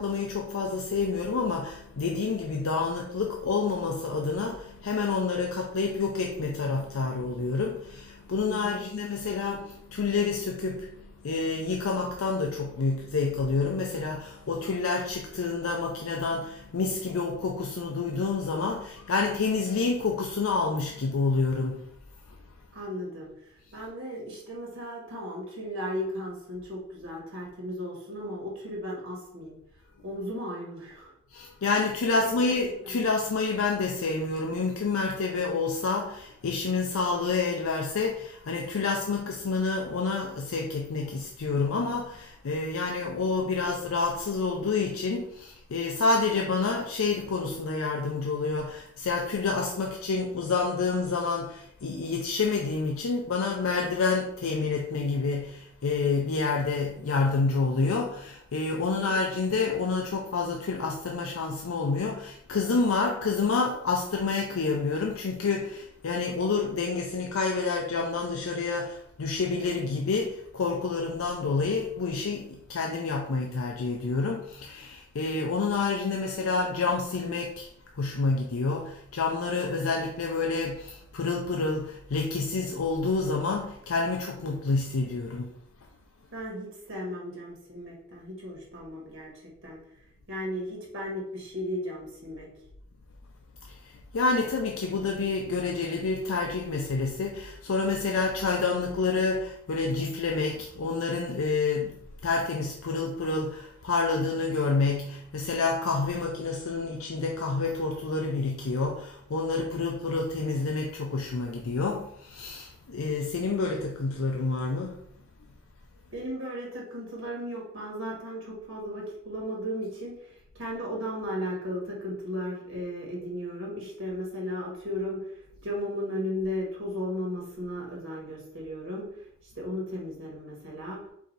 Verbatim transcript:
Toplamayı çok fazla sevmiyorum ama dediğim gibi dağınıklık olmaması adına hemen onları katlayıp yok etme taraftarı oluyorum. Bunun haricinde mesela tülleri söküp e, yıkamaktan da çok büyük zevk alıyorum. Mesela o tüller çıktığında makineden mis gibi o kokusunu duyduğum zaman yani temizliğin kokusunu almış gibi oluyorum. Anladım. Ben de işte mesela tamam tüller yıkansın, çok güzel, tertemiz olsun ama o tülü ben asmayayım. Omzuma ayrılıyor. Yani tül asmayı, tül asmayı ben de sevmiyorum. Mümkün mertebe olsa, eşimin sağlığı el verse hani tül asma kısmını ona sevk etmek istiyorum ama e, yani o biraz rahatsız olduğu için e, sadece bana şey konusunda yardımcı oluyor. Mesela tülü asmak için uzandığım zaman yetişemediğim için bana merdiven temin etme gibi e, bir yerde yardımcı oluyor. E, onun haricinde ona çok fazla tül astırma şansım olmuyor. Kızım var, kızıma astırmaya kıyamıyorum çünkü yani olur dengesini kaybeder, camdan dışarıya düşebilir gibi korkularımdan dolayı bu işi kendim yapmayı tercih ediyorum. E, onun haricinde mesela cam silmek hoşuma gidiyor. Camları özellikle böyle pırıl pırıl, lekesiz olduğu zaman kendimi çok mutlu hissediyorum. Ben hiç sevmem cam silmekten. Hiç hoşlanmam gerçekten. Yani hiç benlik bir şey değil cam silmek. Yani tabii ki bu da bir göreceli bir tercih meselesi. Sonra mesela çaydanlıkları böyle ciflemek, onların e, tertemiz pırıl pırıl parladığını görmek. Mesela kahve makinesinin içinde kahve tortuları birikiyor. Onları pırıl pırıl temizlemek çok hoşuma gidiyor. Ee, senin böyle takıntıların var mı? Benim böyle takıntılarım yok. Ben zaten çok fazla vakit bulamadığım için kendi odamla alakalı takıntılar e, ediniyorum. İşte mesela atıyorum camımın önünde toz olmamasına özen gösteriyorum. İşte onu temizlerim mesela.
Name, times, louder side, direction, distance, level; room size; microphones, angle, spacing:
voice 1, 0.0-21.9 31.3-77.7 77.9-85.6 93.7-115.0, left 4 dB, 75° left, 0.5 m, -28 dB
voice 2, 8.5-8.8 22.7-29.6 30.0-31.1 32.1-32.6 32.8-33.0 86.3-89.8 90.3-92.5 116.1-129.1 129.4-131.0, equal, 60° right, 1.5 m, -35 dB
4.8 x 2.7 x 3.9 m
head